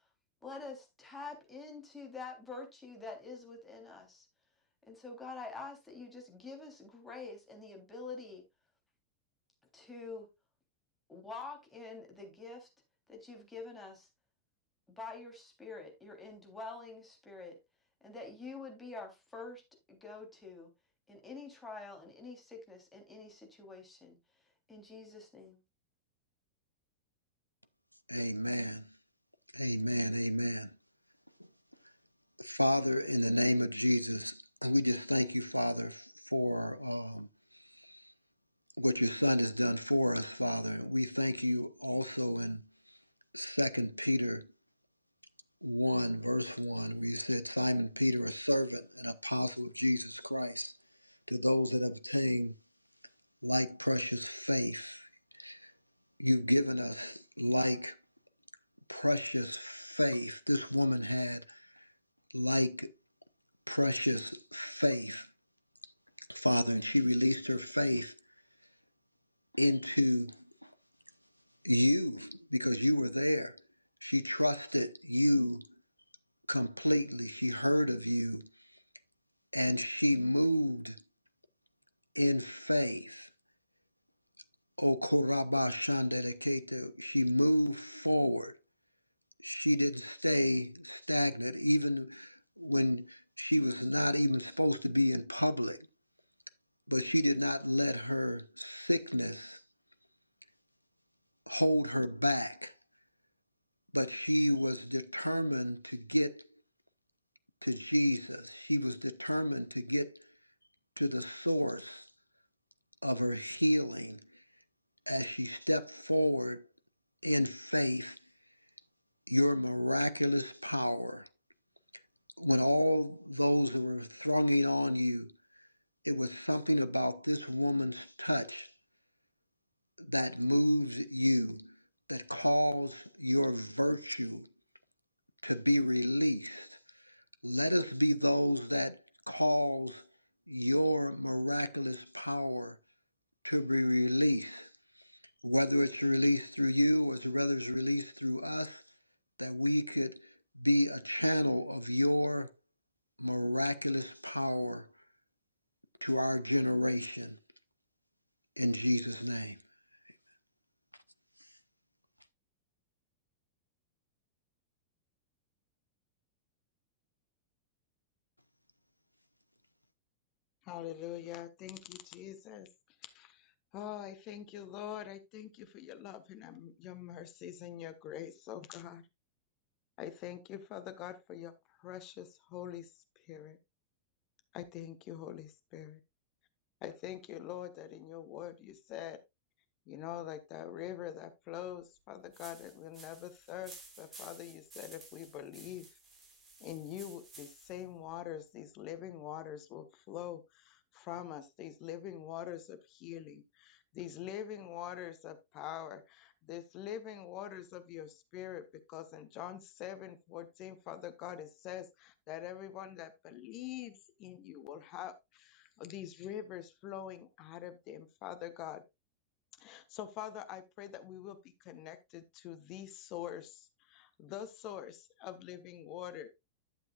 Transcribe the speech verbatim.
Let us tap into that virtue that is within us. And so, God, I ask that you just give us grace and the ability to walk in the gift that you've given us by your Spirit, your indwelling Spirit, and that you would be our first go-to in any trial, in any sickness, in any situation. In Jesus' name. Amen. Amen. Amen. Father, in the name of Jesus, we just thank you, Father, for um, what your Son has done for us, Father. We thank you also in Second Peter one, verse one, where you said, Simon Peter, a servant and apostle of Jesus Christ, to those that have obtained like precious faith. You've given us like precious faith. This woman had like precious faith, Father, and she released her faith into you because you were there. She trusted you completely. She heard of you and she moved in faith. O Koraba Shandelekete, she moved forward. She didn't stay stagnant, even when she was not even supposed to be in public. But she did not let her sickness hold her back. But she was determined to get to Jesus. She was determined to get to the source of her healing. As she stepped forward in faith, your miraculous power, when all those who were thronging on you, it was something about this woman's touch that moves you, that caused your virtue to be released. Let us be those that cause your miraculous power to be released. Whether it's released through you or whether it's released through us, that we could be a channel of your miraculous power to our generation. In Jesus' name. Hallelujah. Thank you, Jesus. Oh, I thank you, Lord. I thank you for your love and your mercies and your grace, oh God. I thank you, Father God, for your precious Holy Spirit. I thank you, Holy Spirit. I thank you, Lord, that in your word you said, you know, like that river that flows, Father God, it will never thirst. But Father, you said if we believe in you, these same waters, these living waters will flow from us, these living waters of healing, these living waters of power, these living waters of your Spirit, because in John seven fourteen, Father God, it says that everyone that believes in you will have these rivers flowing out of them, Father God. So, Father, I pray that we will be connected to the source, the source of living water,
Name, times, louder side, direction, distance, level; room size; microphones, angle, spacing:
voice 1, 0.4-4.2 4.9-8.4 9.7-10.3 11.1-12.7 13.1-14.1 14.9-17.6 18.0-19.6 19.9-20.7 21.1-24.2 24.7-25.6, left 3 dB, 10° left, 3.3 m, -47 dB
voice 2, 28.1-28.9 29.5-30.7 32.4-37.3 37.8-38.0 38.8-42.6 43.3-44.5 45.6-50.7 51.3-52.5 53.4-55.1 55.4-55.7 56.2-58.0 58.9-61.8 62.3-62.9 63.7-65.3 66.3-68.1 69.5-70.7 71.6-73.6 74.0-75.7 76.5-78.5 79.5-81.0 82.2-83.3 84.8-88.6 89.4-95.9 96.9-99.6 101.5-102.7 103.9-106.4 107.6-110.2 111.0-112.1 113.0-114.2 115.1-116.7 117.2-118.2 119.3-121.3 122.4-125.3 126.0-128.7 130.0-131.7 132.1-134.5 135.4-136.8 137.4-139.0 139.3-140.0 140.5-142.8 143.4-144.7 145.4-148.8 149.4-152.5 153.2-154.9 156.0-157.4 158.6-159.6, left 1 dB, 90° left, 0.4 m, -30 dB
voice 3, 170.6-172.7 173.0-179.0 180.0-182.9 183.2-183.6 184.5-186.0 186.8-189.2 189.9-195.9 196.6-218.8 219.6-226.3, left 11 dB, 40° left, 1.3 m, -45 dB
sound 1, 192.3-197.8, right 3 dB, 25° right, 3.6 m, -54 dB
11.5 x 7.6 x 2.4 m
figure-of-eight pair, 90°, 0 cm